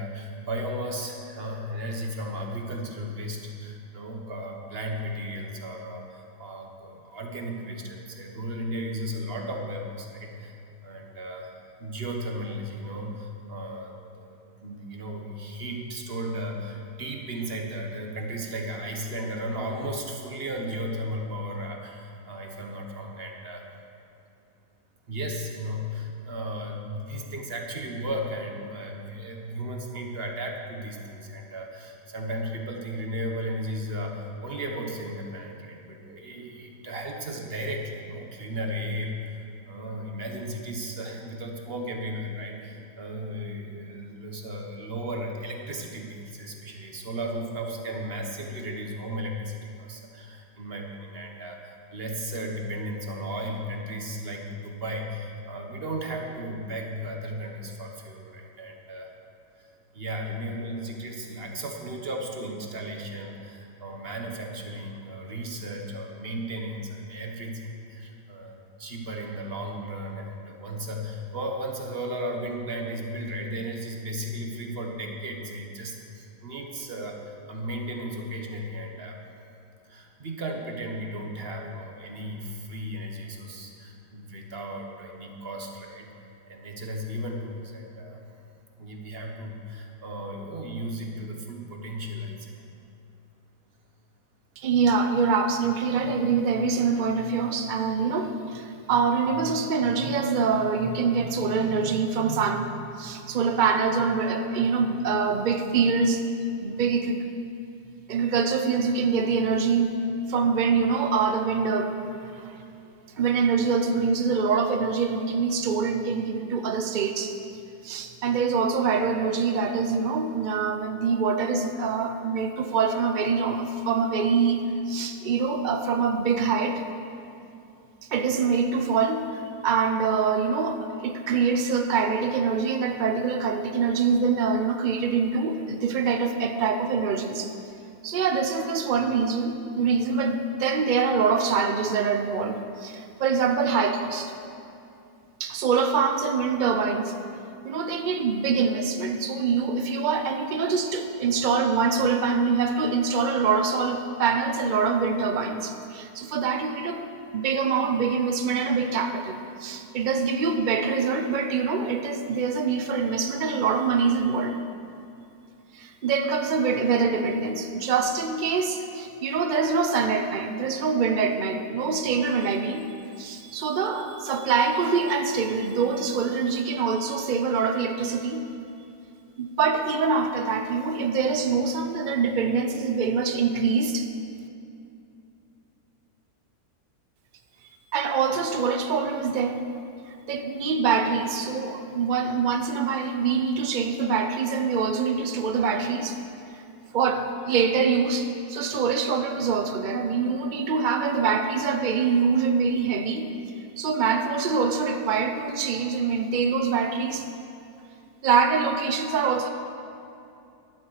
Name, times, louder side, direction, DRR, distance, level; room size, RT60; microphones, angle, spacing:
voice 1, 0.0-11.5 11.8-23.7 25.1-59.1 59.6-59.7 59.9-79.2 79.8-86.1 86.5-88.2 88.8-92.6, equal, 40° right, 1 dB, 1.4 m, -35 dB
voice 2, 94.6-102.7 103.0-106.2 106.6-107.2 108.1-110.0 110.3-112.6 113.2-117.4 117.8-126.8 128.1-137.5 138.0-144.3 145.4-147.1 147.6-157.0 157.3-164.6 165.7-172.9 173.2-178.4 179.4-184.1 187.9-189.6 190.1-196.2 196.5-196.6 196.9-203.3 203.8-207.3 208.2-209.5, right 5 dB, 80° right, 7 dB, 0.4 m, -24 dB
11.0 x 8.9 x 6.5 m, 2.7 s
omnidirectional pair, 1.7 m